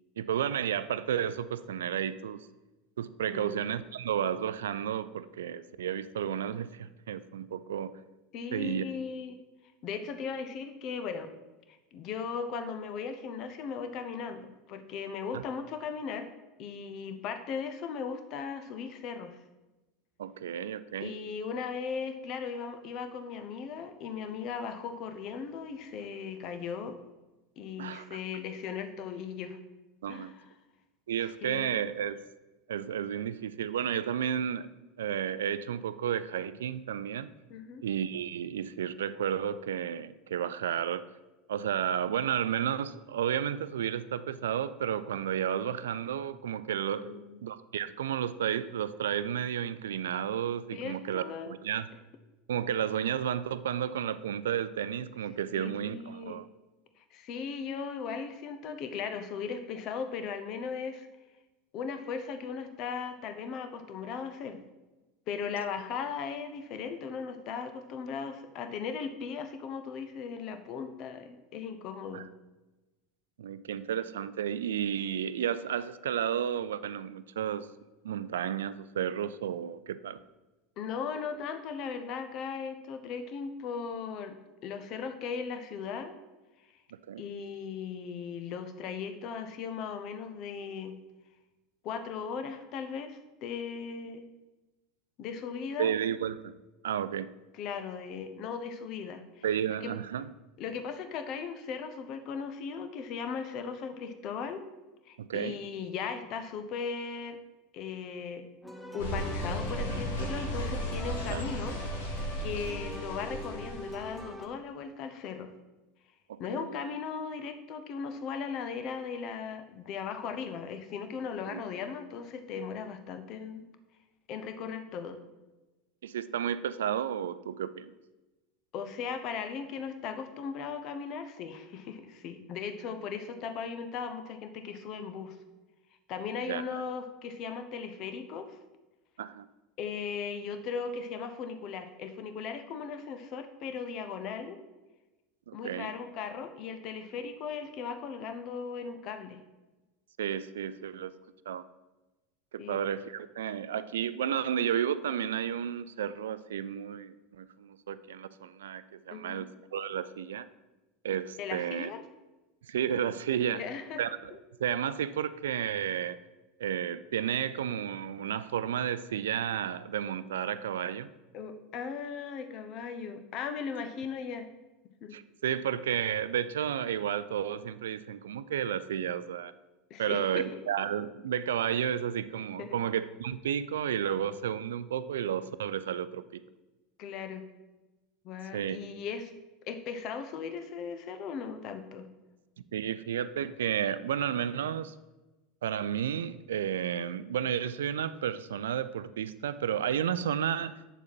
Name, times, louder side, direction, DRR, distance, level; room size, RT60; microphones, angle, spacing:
voice 1, 0.2-2.5 3.0-7.9 8.5-8.8 15.3-15.4 20.2-21.1 27.8-28.2 30.0-30.3 31.1-32.2 32.7-34.7 35.0-37.3 37.8-41.0 41.5-51.9 52.5-56.5 72.1-72.2 73.4-77.7 78.0-80.2 87.1-87.2 95.8-96.5 96.8-97.3 99.4-100.3 105.2-105.6 111.3-111.4 116.5-116.7 121.5-121.6 126.0-127.9 136.5-136.8 139.2-139.5 145.5-145.9 150.2-151.1 151.5-151.7 152.5-160.5 161.0-161.9 162.7-163.6 164.0-166.2 166.6-171.1 175.1-179.5 180.0-186.4 188.5-188.8 192.7-195.0 195.6-200.8, right 9 dB, 70° right, 15 dB, 0.3 m, -32 dB
voice 2, 3.3-3.6 8.3-9.4 9.8-11.3 11.9-16.3 16.6-19.4 21.0-27.0 27.6-29.6 30.1-30.5 31.4-31.9 37.5-37.8 47.0-47.4 50.7-51.6 55.5-56.4 57.0-61.1 61.7-64.6 65.3-72.3 80.8-84.4 84.6-86.2 87.2-91.0 91.8-94.2 95.2-95.9 97.5-99.4 99.8-99.9 100.6-104.6 105.0-107.4 107.7-108.4 108.9-115.5 116.4-123.6 124.3-125.2 128.7-135.4 136.1-138.6 139.8-144.6 145.5-149.4 152.6-152.8 159.1-159.5 161.4-162.0 163.5-164.0 164.3-164.4 171.3-174.5 175.0-175.2 179.9-180.6 182.6-182.8 187.0-187.5 188.2-189.3 189.7-192.1, left 6 dB, 45° left, 8 dB, 0.9 m, -38 dB
sound 1, 108.6-114.5, equal, 5° left, 1.0 m, -43 dB
sound 2, 109.0-114.3, equal, 70° left, 1.5 m, -35 dB
8.0 x 7.0 x 4.4 m, 1.1 s
figure-of-eight pair, 80°, 0 cm